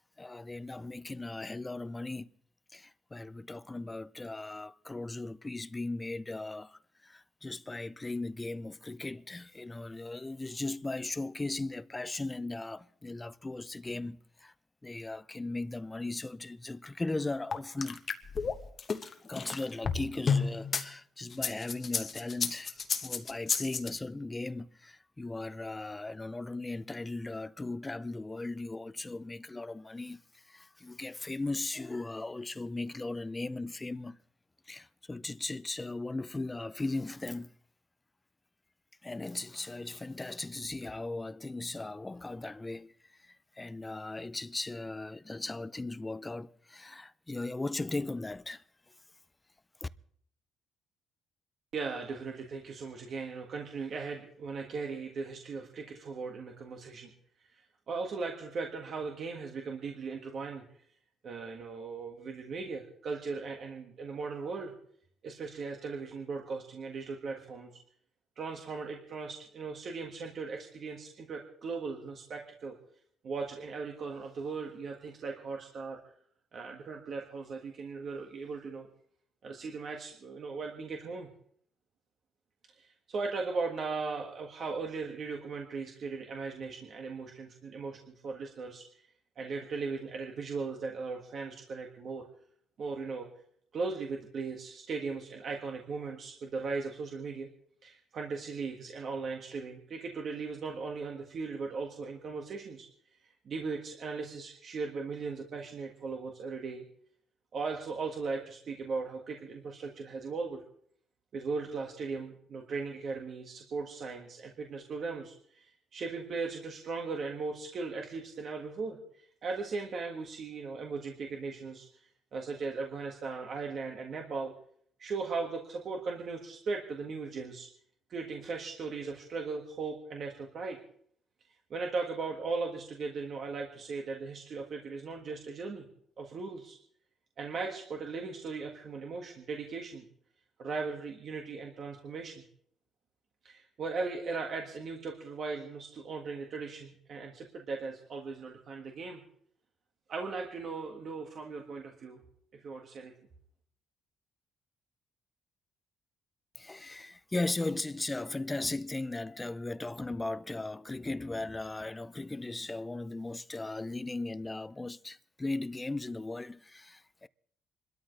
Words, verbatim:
Uh, they end up making a hell lot of money, where we're talking about uh, crores of rupees being made uh, just by playing the game of cricket. You know, uh, just just by showcasing their passion and uh, their love towards the game, they uh, can make the money. So, to, so cricketers are often considered lucky because uh, just by having a talent or by playing a certain game, you are uh, you know not only entitled uh, to travel the world, you also make a lot of money. You get famous. You uh, also make a lot of name and fame. So it's it's, it's a wonderful uh, feeling for them, and it's it's uh, it's fantastic to see how uh, things uh, work out that way. And uh, it's it's uh, that's how things work out. Yeah, yeah, what's your take on that? Yeah, definitely. Thank you so much again. You know, continuing ahead, when I carry the history of cricket forward in my conversation, I also like to reflect on how the game has become deeply intertwined, uh, you know, with the media, culture, and, and, and the modern world, especially as television, broadcasting, and digital platforms transformed it from a st- you know stadium-centered experience into a global you know, spectacle watched in every corner of the world. You have things like Hotstar, uh, different platforms that you can you're able to you know uh, see the match you know while being at home. So I talk about now how earlier radio commentaries created imagination and emotion, emotion for listeners, and later television added visuals that allowed fans to connect more, more you know, closely with the players, stadiums, and iconic moments. With the rise of social media, fantasy leagues, and online streaming, cricket today lives not only on the field but also in conversations, debates, analysis shared by millions of passionate followers every day. I also also like to speak about how cricket infrastructure has evolved with world-class stadium, you know, training academies, sports science, and fitness programs, shaping players into stronger and more skilled athletes than ever before. At the same time, we see you know emerging cricket nations uh, such as Afghanistan, Ireland, and Nepal show how the support continues to spread to the new regions, creating fresh stories of struggle, hope, and national pride. When I talk about all of this together, you know, I like to say that the history of cricket is not just a journey of rules and match, but a living story of human emotion, dedication, rivalry, unity, and transformation. Where every era adds a new chapter while you know still honoring the tradition and, and spirit that has always you know defined the game. I would like to know know from your point of view if you want to say anything. Yeah, so it's it's a fantastic thing that uh, we were talking about uh, cricket, where uh, you know cricket is uh, one of the most uh, leading and uh, most played games in the world.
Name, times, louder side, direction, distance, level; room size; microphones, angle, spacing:
voice 1, 0.2-2.3 2.7-14.5 14.8-18.0 19.2-34.2 34.7-37.5 39.0-42.9 43.2-48.6 49.8-49.9 156.6-167.3, left 2 dB, 15° left, 0.5 m, -37 dB
sound 1, 17.5-20.8 21.3-23.9, left 5 dB, 40° left, 1.1 m, -31 dB
voice 2, 51.7-57.1 57.4-60.9 61.2-64.7 65.2-67.7 68.4-72.8 73.2-76.0 76.5-78.9 79.4-81.3 82.8-89.0 89.4-92.3 92.8-93.3 93.7-97.5 97.8-106.8 107.5-110.6 111.3-124.5 125.0-127.7 128.1-130.8 131.7-135.9 136.2-136.8 137.4-140.1 140.6-142.4 143.4-149.2 150.1-152.2 152.5-153.1, right 4 dB, 55° right, 1.9 m, -38 dB
26.5 x 13.0 x 3.3 m
cardioid pair, 85°, 0 cm